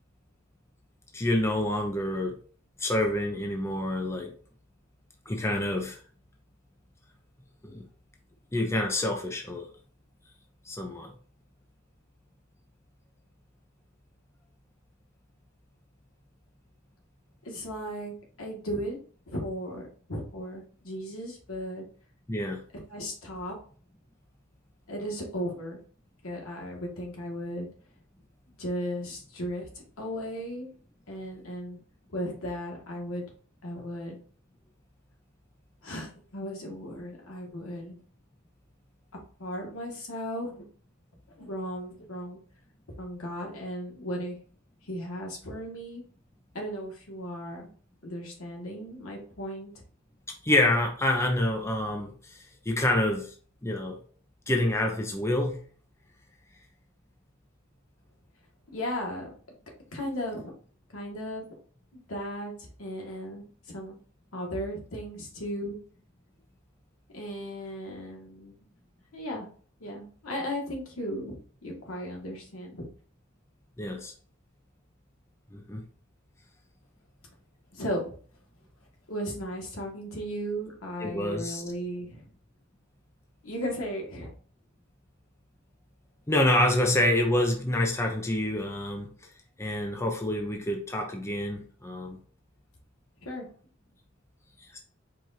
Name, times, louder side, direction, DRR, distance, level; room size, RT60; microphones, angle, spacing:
voice 1, 1.1-2.4 2.8-4.3 5.3-6.0 7.6-7.9 8.5-9.7 10.7-11.1 22.3-22.6 50.4-53.3 53.6-54.0 54.5-55.6 73.8-74.1 75.5-75.8 81.0-81.6 86.3-89.1 89.6-92.2 94.7-94.8, left 1 dB, 15° left, 2 dB, 0.6 m, -27 dB
voice 2, 17.4-19.0 19.3-21.8 22.9-23.6 24.9-25.8 26.2-27.7 28.6-29.7 30.0-30.7 31.1-31.8 32.1-33.2 33.6-34.2 35.8-38.0 39.4-40.6 41.4-42.4 43.0-44.4 44.9-46.0 46.5-47.7 48.0-49.7 58.7-59.3 59.9-60.5 60.9-61.4 61.9-62.5 62.8-64.0 64.3-65.8 67.1-68.6 69.1-69.5 69.8-72.9 77.7-78.0 79.1-82.2 83.4-84.3 93.2-93.5, equal, 80° left, 0 dB, 1.6 m, -36 dB
4.7 x 2.5 x 4.1 m, 0.43 s
head